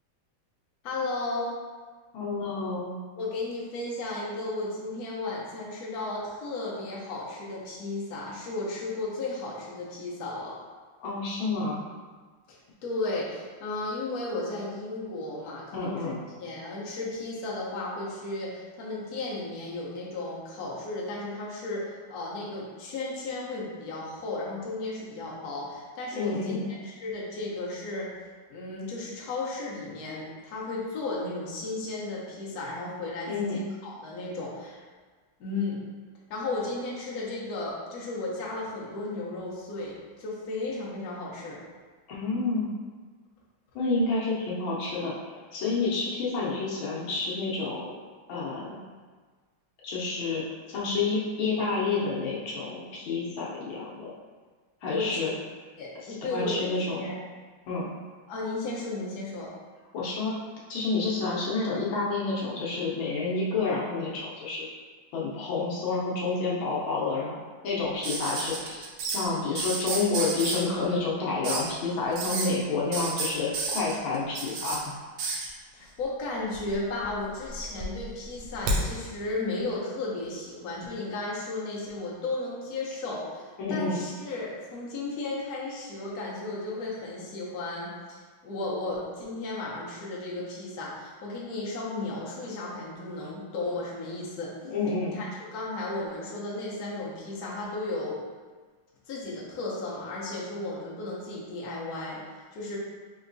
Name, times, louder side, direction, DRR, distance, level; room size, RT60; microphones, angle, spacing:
voice 1, 0.8-1.6 3.2-10.6 12.8-16.1 16.4-26.6 26.8-28.1 28.5-34.8 35.4-35.8 36.3-41.6 54.9-55.2 55.8-56.7 57.0-57.2 58.3-59.5 75.7-83.4 83.7-94.5 95.0-98.2 99.1-102.2 102.5-102.8, left 2 dB, 60° left, -5 dB, 1.1 m, -34 dB
voice 2, 2.1-2.9 11.0-11.8 15.7-16.2 26.1-26.6 33.2-33.6 42.1-42.7 43.7-45.1 45.5-47.9 48.3-48.8 49.8-54.1 54.8-55.3 56.3-57.1 57.7-57.9 59.9-60.3 60.7-64.7 65.1-67.4 67.6-68.8 69.1-74.8 83.6-84.0 94.7-95.2, left 3 dB, 80° left, -6 dB, 1.5 m, -29 dB
sound 1, 68.0-69.2 69.5-70.6 71.4-71.7 72.1-72.5 72.9-74.8 75.2-75.5 76.5-77.1 77.4-78.8 80.2-80.3, right 3 dB, 90° right, 1.5 m, -31 dB
4.5 x 3.0 x 2.6 m, 1.4 s
omnidirectional pair, 2.2 m